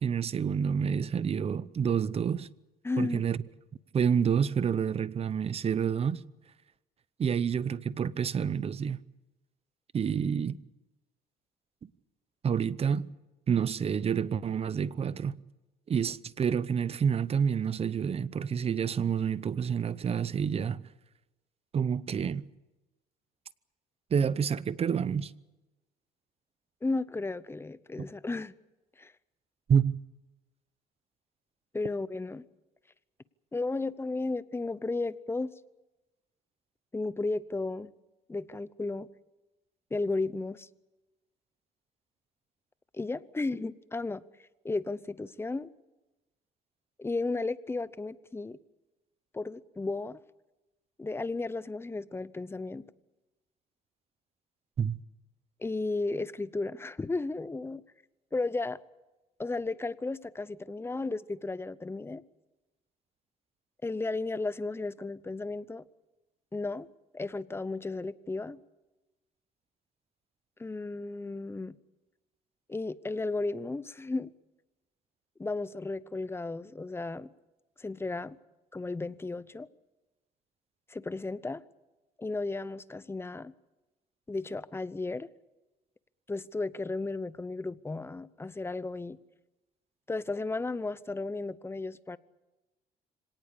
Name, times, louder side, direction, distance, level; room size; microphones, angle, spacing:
voice 1, 0.0-2.5 3.0-3.4 3.9-6.2 7.2-9.0 9.9-10.6 12.4-13.1 13.5-15.4 15.9-20.8 21.7-22.5 24.1-25.3 28.0-28.1 29.7-30.0 54.8-55.0, right 7 dB, 35° right, 0.8 m, -28 dB
voice 2, 2.8-3.2 26.8-28.5 29.0-29.1 31.7-32.4 33.5-35.5 36.9-37.9 38.3-39.1 39.9-40.7 42.9-44.2 44.6-45.7 47.0-48.6 49.3-50.2 51.0-52.8 55.6-57.8 58.3-58.8 59.4-62.2 63.8-65.8 66.5-66.9 67.1-68.6 70.6-71.8 72.7-74.3 75.4-77.3 77.8-78.4 78.7-79.7 80.9-81.6 82.2-83.5 84.3-85.3 86.3-89.2 90.1-92.2, left 3 dB, 15° left, 0.8 m, -34 dB
25.5 x 18.0 x 8.5 m
cardioid pair, 110°, 17 cm